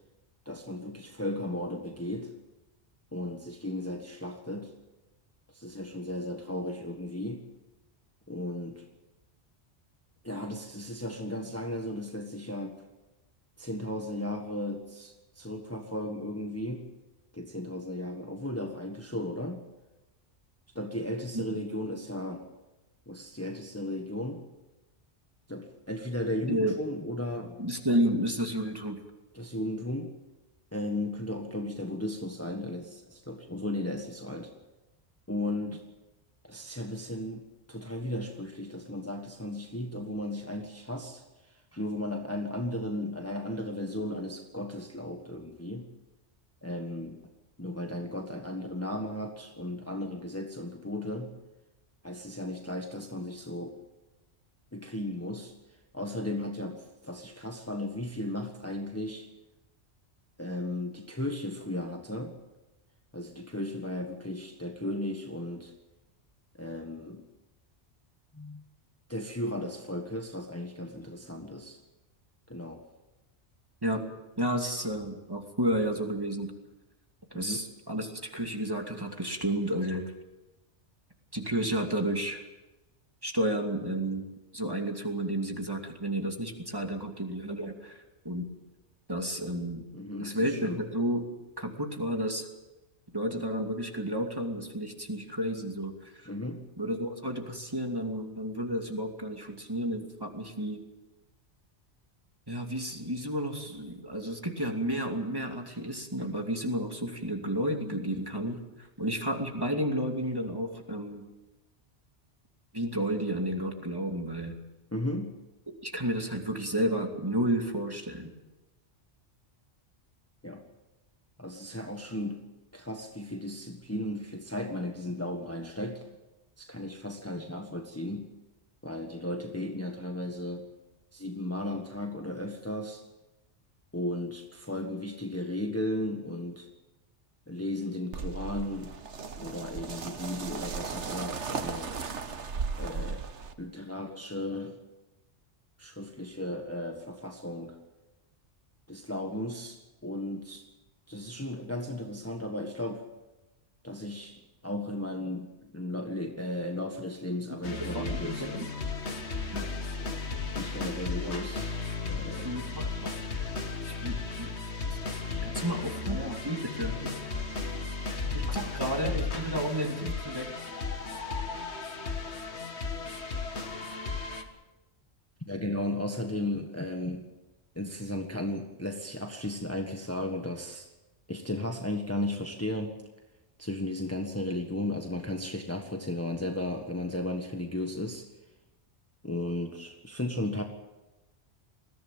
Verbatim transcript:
dass man wirklich Völkermorde begeht und sich gegenseitig schlachtet. Das ist ja schon sehr, sehr traurig irgendwie. Und ja, das, das ist ja schon ganz lange so, das lässt sich ja zehntausende Jahre zurückverfolgen irgendwie. Geht zehntausende Jahre, obwohl doch eigentlich schon, oder? Ich glaube, die älteste Religion ist ja, was ist die älteste Religion? Ich glaube, entweder der Judentum oder Ist, denn, ist das Judentum? das Judentum. Ähm, könnte auch, glaube ich, der Buddhismus sein. Der ist, ist glaube ich, obwohl, nee, der ist nicht so alt. Und das ist ja ein bisschen total widersprüchlich, dass man sagt, dass man sich liebt, obwohl man sich eigentlich hasst, nur wo man an einen anderen, an eine andere Version eines Gottes glaubt irgendwie. Ähm, nur weil dein Gott einen anderen Namen hat und andere Gesetze und Gebote, heißt es ja nicht gleich, dass man sich so bekriegen muss. Außerdem hat ja, was ich krass fand, wie viel Macht eigentlich ähm, die Kirche früher hatte. Also die Kirche war ja wirklich der König und ähm, der Führer des Volkes, was eigentlich ganz interessant ist. Genau. Ja, ja, es ist äh, auch früher ja so gewesen. Mhm. Das alles, was die Kirche gesagt hat, hat gestimmt. Also die Kirche hat dadurch Steuern ähm, so eingezogen, indem sie gesagt hat, wenn ihr das nicht bezahlt, dann kommt ihr in die Hölle. Und dass ähm, Mhm, das das Weltbild halt stimmt. so kaputt war, dass die Leute daran wirklich geglaubt haben, das finde ich ziemlich crazy. So, Mhm. würde sowas heute passieren, dann, dann würde das überhaupt gar nicht funktionieren. Ich frage mich, wie, ja, wie es, wie es immer noch, so- also es gibt ja mehr und mehr Atheisten, aber wie es immer noch so viele Gläubige geben kann. Und ich frage mich bei den Gläubigen dann auch, ähm, wie doll die an den Gott glauben, weil Mhm. ich kann mir das halt wirklich selber null vorstellen. Ja. Also es ist ja auch schon krass, wie viel Disziplin und wie viel Zeit man in diesen Glauben reinsteckt. Das kann ich fast gar nicht nachvollziehen, weil die Leute beten ja teilweise siebenmal am Tag oder öfters und folgen wichtige Regeln und lesen den Koran oder eben die Bibel oder was auch immer, äh, literarische, schriftliche äh, Verfassung des Glaubens. Und das ist schon ganz interessant, aber ich glaube, dass ich auch in meinem im, Lau- Le- äh, im Laufe des Lebens aber nicht religiös bin. Nicht mehr religiös. Kannst du mal aufhören? Wie bitte? Ich guck gerade, ich bin da um den Tisch weg. Ja, genau, und außerdem, ähm, insgesamt kann, lässt sich abschließend eigentlich sagen, dass ich den Hass eigentlich gar nicht verstehe zwischen diesen ganzen Religionen. Also man kann es schlecht nachvollziehen, wenn man selber, wenn man selber nicht religiös ist. Und ich finde schon ta-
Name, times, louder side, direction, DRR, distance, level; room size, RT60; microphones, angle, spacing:
voice 1, 0.4-2.3 3.1-4.7 5.5-7.4 8.3-8.8 10.2-12.7 13.6-16.8 17.3-19.6 20.7-22.4 23.1-24.4 25.5-27.6 29.3-30.1 30.7-34.5 35.3-35.8 36.4-37.4 37.7-41.2 41.7-45.9 46.6-47.2 47.6-51.3 52.0-53.8 54.7-55.5 55.9-59.3 60.4-62.3 63.1-65.7 66.6-67.2 68.3-68.6 69.1-71.8 72.5-72.8 77.3-77.6 89.9-90.8 96.2-96.6 114.9-115.3 120.4-120.6 121.4-122.5 122.7-126.0 126.6-128.3 128.8-130.7 131.1-133.0 133.9-136.7 137.5-138.9 139.4-141.9 142.8-143.3 143.6-144.8 145.8-147.8 148.9-150.6 151.1-153.1 153.8-155.5 155.7-158.7 160.5-161.7 162.1-162.6 175.5-177.2 177.7-180.9 181.3-183.0 183.6-188.2 189.2-190.6, left 1 dB, 10° left, 3 dB, 1.5 m, -35 dB
voice 2, 27.6-29.0 73.8-74.0 74.4-76.5 77.3-80.1 81.3-82.4 83.2-84.2 84.5-88.0 88.2-88.5 89.1-89.8 90.2-91.2 91.6-92.5 93.1-96.1 96.8-100.8 102.5-111.2 112.7-114.6 115.8-118.3 157.9-158.7 159.5-159.7 161.2-161.5 162.3-163.2 163.9-164.5 164.9-165.0 165.4-167.1 168.3-170.5, right 1 dB, 20° right, 3 dB, 2.6 m, -31 dB
sound 1, 138.1-143.5, right 5 dB, 75° right, 1.5 m, -36 dB
sound 2, 157.6-174.4, left 4 dB, 70° left, 2.0 m, -35 dB
21.5 x 15.5 x 9.1 m, 1.0 s
omnidirectional pair, 1.2 m